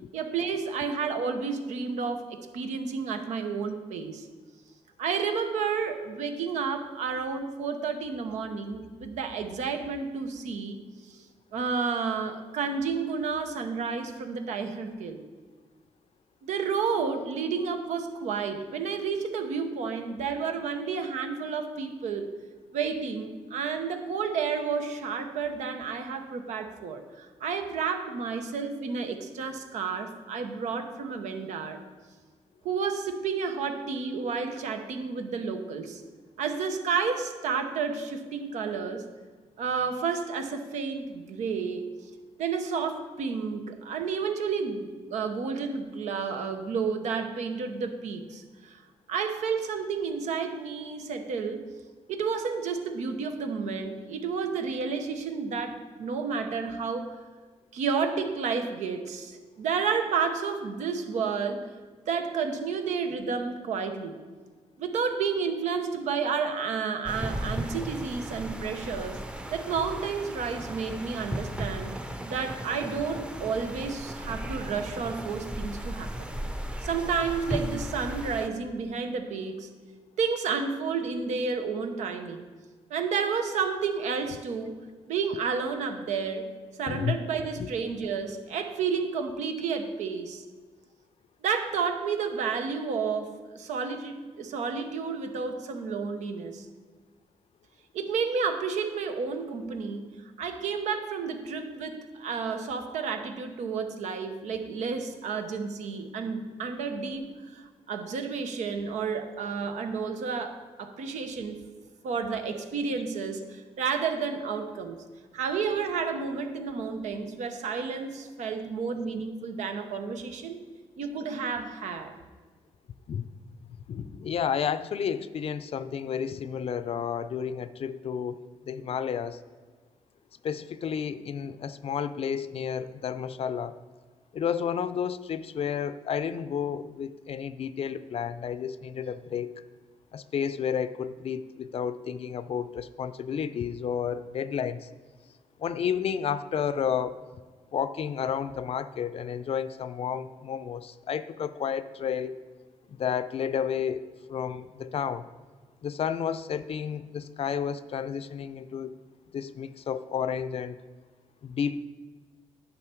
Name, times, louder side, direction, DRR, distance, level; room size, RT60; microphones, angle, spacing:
voice 1, 0.1-4.3 5.0-10.8 11.1-11.2 11.5-15.2 16.4-22.4 22.7-31.8 32.6-36.0 36.4-39.1 39.6-41.9 42.4-48.8 49.1-51.6 52.1-57.2 57.7-61.7 62.1-64.2 64.8-69.2 69.5-72.0 72.3-76.3 76.8-79.7 80.2-82.5 82.9-86.5 86.8-90.5 91.4-96.7 97.9-111.6 112.0-115.0 115.3-120.6 121.0-122.1, right 5 dB, 85° right, 6 dB, 0.9 m, -31 dB
sound 1, 67.0-78.5, equal, 10° right, 0.7 m, -36 dB
voice 2, 86.9-87.2 87.6-87.7 123.1-123.2 123.9-128.4 128.6-129.4 130.4-133.7 134.3-139.5 140.1-144.9 145.6-147.2 147.7-152.4 152.9-154.0 154.3-155.3 155.8-158.9 159.3-160.8 161.4-161.8, left 7 dB, 55° left, 13 dB, 0.4 m, -31 dB
9.9 x 5.6 x 4.5 m, 1.4 s
cardioid pair, 75°, 12 cm